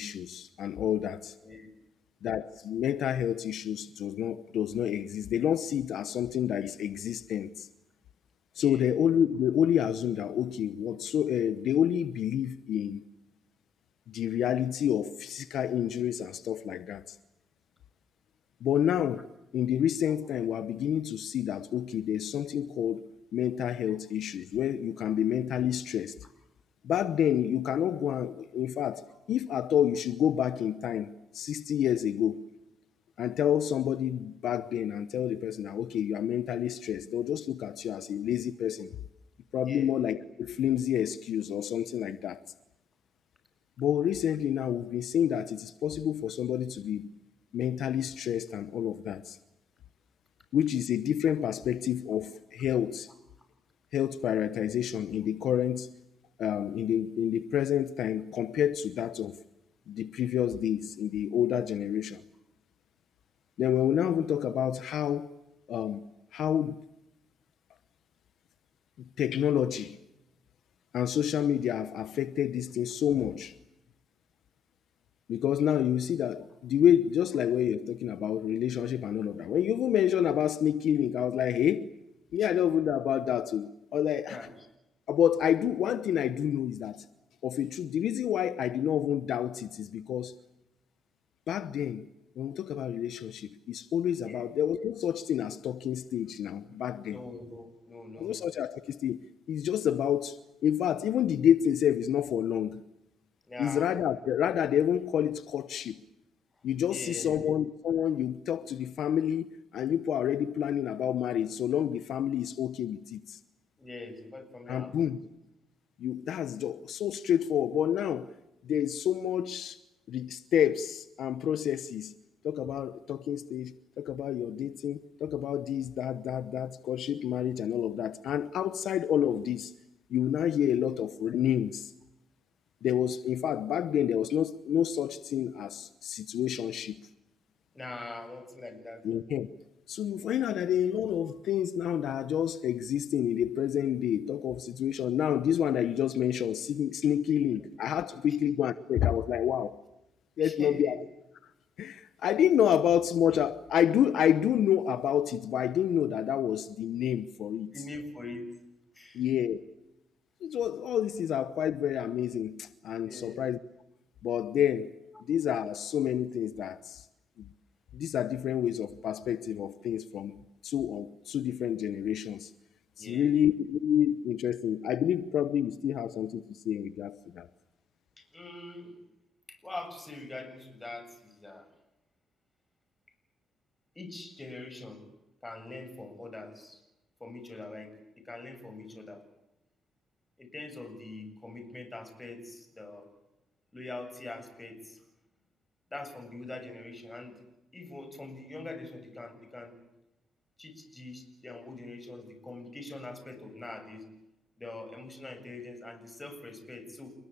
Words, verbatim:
issues and all that, that mental health issues does not does not exist. They don't see it as something that is existent. So they only they only assume that okay, what so uh, they only believe in the reality of physical injuries and stuff like that. But now, in the recent time, we are beginning to see that okay, there's something called mental health issues where you can be mentally stressed. Back then, you cannot go and, in fact, if at all you should go back in time, sixty years ago, and tell somebody back then and tell the person that okay, you are mentally stressed, they'll just look at you as a lazy person, probably more like a flimsy excuse or something like that. But recently now we've been seeing that it is possible for somebody to be mentally stressed and all of that, which is a different perspective of health, health prioritization in the current, um, in the in the present time compared to that of the previous days in the older generation. Then we will now even talk about how um, how technology and social media have affected this thing so much. Because now you see that the way, just like when you're talking about relationship and all of that, when you even mentioned about sneaky link, I was like, hey, yeah, I don't even know about that too. I was like, ah. But I do, one thing I do know is that of a truth, the reason why I did not even doubt it is because back then, when we talk about relationship, it's always about, there was no such thing as talking stage now, back then. No, no, no, no. No such as talking stage. It's just about, in fact, even the dating itself is not for long. It's Yeah. rather rather they even call it courtship. You just see Yeah. someone, someone you talk to the family, and you people are already planning about marriage, so long the family is okay with it. Yes. But from And now, boom, you that's just so straightforward. But now there's so much re- steps and processes. Talk about talking stage, talk about your dating, talk about this, that, that, that, courtship, marriage, and all of that. And outside all of this, you will now hear a lot of names. There was, in fact, back then there was no no such thing as situationship. nah, nothing like that. Mhm. So you find out that there are a lot of things now that are just existing in the present day. Talk of situation. Now, this one that you just mentioned, sne- sneaky link. I had to quickly go and check. I was like, wow, let's not be. I didn't know about much. uh, I do. I do know about it, but I didn't know that that was the name for it. The name for it. Yeah. It was, all these things are quite very amazing and surprising. But then these are so many things that these are different ways of perspective of things from two or two different generations. It's Yeah. really, really interesting. I believe probably you still have something to say in regards to that. Mm, what I have to say regarding to that is that each generation can learn from others, from each other. Like they can learn from each other in terms of the commitment aspects, the loyalty aspects. That's from the older generation, and even from the younger generation, you can you can teach this the old generations the communication aspect of nowadays, the emotional intelligence and the self-respect. So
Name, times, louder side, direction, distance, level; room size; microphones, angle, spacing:
voice 1, 0.0-1.3 2.2-7.7 8.5-13.1 14.1-17.2 18.6-19.3 19.5-23.0 23.3-26.2 26.8-31.1 31.3-32.4 33.2-38.9 39.5-42.4 43.8-47.0 47.5-49.4 50.5-53.1 53.9-55.9 56.4-59.4 59.9-62.2 63.6-65.3 65.7-66.0 66.3-66.8 69.0-70.0 70.9-73.5 75.3-81.9 82.3-84.4 85.1-87.0 87.4-90.4 91.5-92.1 92.4-97.2 98.2-99.2 99.5-102.8 103.6-106.0 106.6-113.4 114.7-115.2 116.0-118.3 118.6-119.8 120.1-122.1 122.4-129.7 130.1-131.9 132.8-137.0 139.0-139.5 139.9-149.8 150.4-151.0 151.8-157.7 159.1-159.6 160.4-163.6 164.2-164.9 165.3-167.1 167.4-167.5 167.9-172.5 173.0-177.5, left 10 dB, 70° left, 0.9 m, -29 dB
voice 2, 8.6-8.9 23.9-24.0 39.6-39.9 82.4-82.5 84.3-84.7 94.2-94.4 97.1-98.3 103.4-103.9 106.9-107.5 113.8-115.2 130.8-131.0 137.7-139.0 142.0-142.2 147.5-147.7 150.4-151.0 157.7-158.5 158.9-159.2 163.1-163.4 173.0-173.4 178.2-179.0 179.5-181.7 183.9-185.0 185.4-186.8 187.2-187.9 188.2-189.3 190.4-193.1 193.7-195.0 195.9-197.4 197.7-199.8 200.6-204.1 204.6-207.2, left 2 dB, 15° left, 7.6 m, -43 dB
30.0 x 20.0 x 8.7 m
cardioid pair, 90°, 0 cm